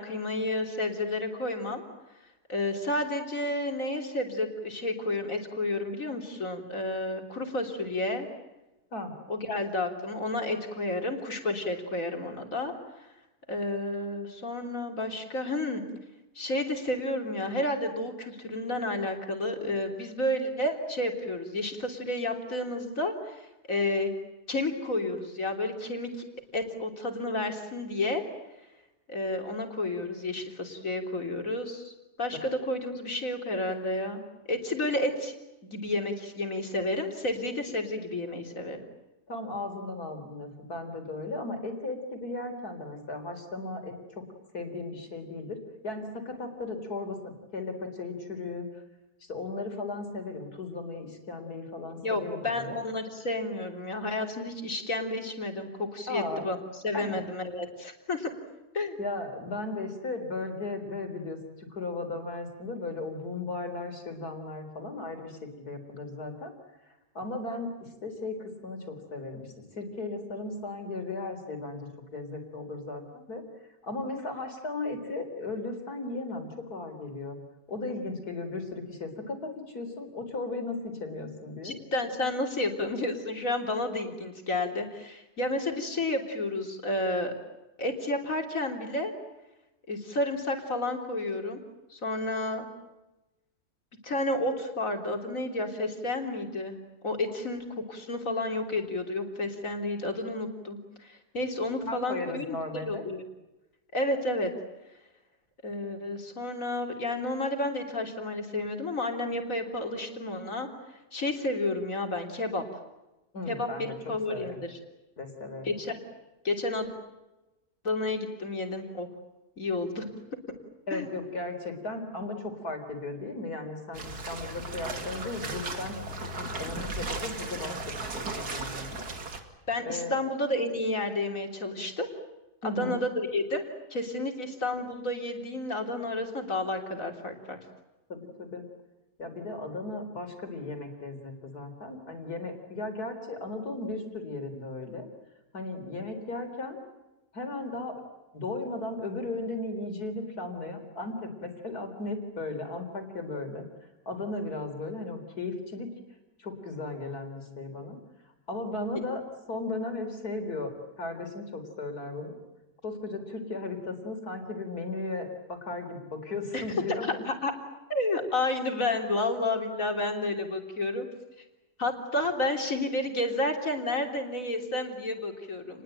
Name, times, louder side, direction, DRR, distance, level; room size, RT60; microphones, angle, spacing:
voice 1, 0.0-1.8 2.5-8.3 9.3-12.7 13.5-15.8 16.4-24.1 24.5-26.1 26.5-28.2 29.1-31.9 32.2-34.2 34.5-35.3 35.6-38.9 52.0-58.3 58.7-59.0 81.6-87.3 87.8-89.1 89.9-91.6 91.9-92.7 94.0-96.8 97.0-102.6 102.9-103.2 103.9-104.5 105.6-110.7 111.1-112.6 113.5-114.8 115.6-116.0 116.4-116.9 117.8-119.1 119.6-120.1 120.9-121.1 129.7-132.1 132.6-133.6 133.9-137.6 166.5-166.6 167.0-167.5 167.9-171.1 171.8-175.8, left 2 dB, 60° left, 4 dB, 3.8 m, -31 dB
voice 2, 39.3-44.2 44.5-48.7 49.2-52.8 56.1-56.4 56.9-57.2 59.0-66.5 67.1-69.5 69.7-73.4 73.8-77.4 77.7-81.8 101.9-103.0 113.3-114.6 115.2-115.7 120.9-129.0 129.8-130.2 132.6-133.0 138.1-138.6 139.2-145.1 145.5-146.8 147.3-148.0 148.3-153.6 154.1-155.9 156.4-158.0 158.5-160.7 161.0-162.4 162.8-167.2, left 2 dB, 85° left, 6 dB, 4.6 m, -36 dB
sound 1, 123.9-129.4, right 2 dB, 85° right, 3.1 m, -36 dB
29.5 x 21.0 x 9.1 m, 1.0 s
omnidirectional pair, 1.6 m